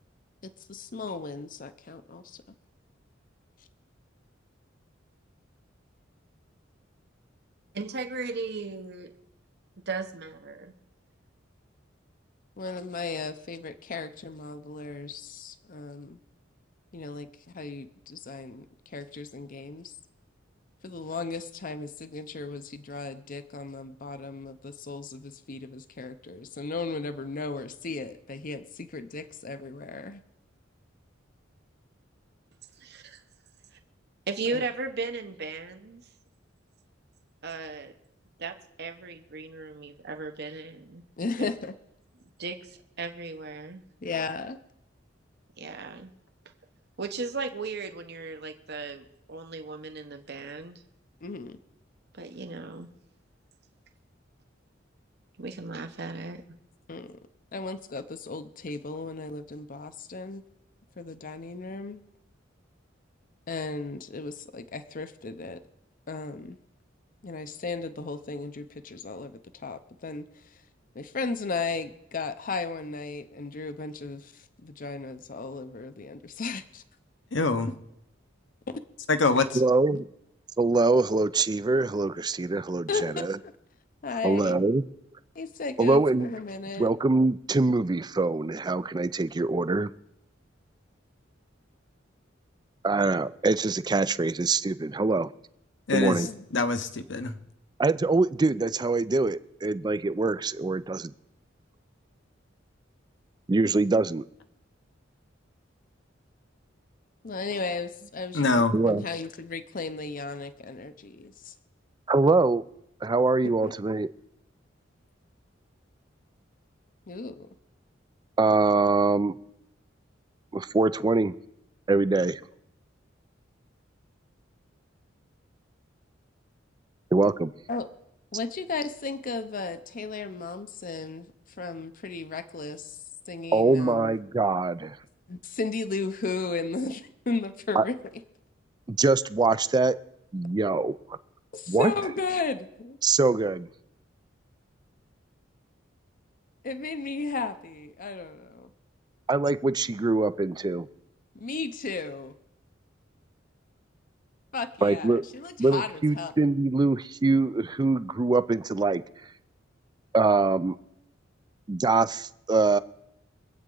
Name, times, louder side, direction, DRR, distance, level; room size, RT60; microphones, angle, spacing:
voice 1, 0.4-2.4 12.6-16.2 16.9-17.3 17.5-19.9 20.8-30.2 34.5-34.6 41.2-41.8 44.0-44.6 51.2-51.6 56.9-57.2 57.5-60.4 61.0-62.0 63.5-65.6 66.1-66.6 67.2-70.6 70.9-76.8 78.7-78.8 82.9-83.3 84.0-84.6 85.3-86.9 96.2-96.4 107.2-108.5 108.8-111.5 113.6-113.7 117.1-117.5 127.7-127.9 128.3-131.3 131.6-133.0 133.3-134.2 135.3-138.0 141.5-143.0 146.6-148.7 151.4-152.3 154.5-156.3, left 4 dB, 45° left, 11 dB, 0.7 m, -35 dB
voice 2, 7.7-9.1 9.9-10.7 32.8-33.2 34.3-36.0 37.4-37.9 38.4-41.0 41.4-41.5 42.4-43.8 45.6-46.1 47.0-50.8 52.2-52.9 55.4-56.4, right 4 dB, 60° right, 6 dB, 1.1 m, -36 dB
voice 3, 77.3-77.7 79.1-79.6 95.9-96.3 96.5-97.3 108.3-108.8, left 3 dB, 70° left, 10 dB, 1.0 m, -24 dB
voice 4, 79.5-80.0 80.6-83.4 84.2-84.8 85.8-86.3 86.8-89.9 92.8-95.3 95.9-96.3 97.8-101.1 103.5-104.2 108.7-109.0 112.1-112.6 113.0-114.1 118.4-119.4 120.5-121.3 121.9-122.4 127.1-127.5 133.5-135.0 137.7-137.8 138.9-140.0 140.3-140.9 141.7-141.9 143.0-143.7 149.3-150.9 154.8-155.2 155.6-159.0 160.1-160.7 161.7-162.8, right 3 dB, 20° right, 16 dB, 0.4 m, -24 dB
25.0 x 8.6 x 3.9 m, 0.81 s
head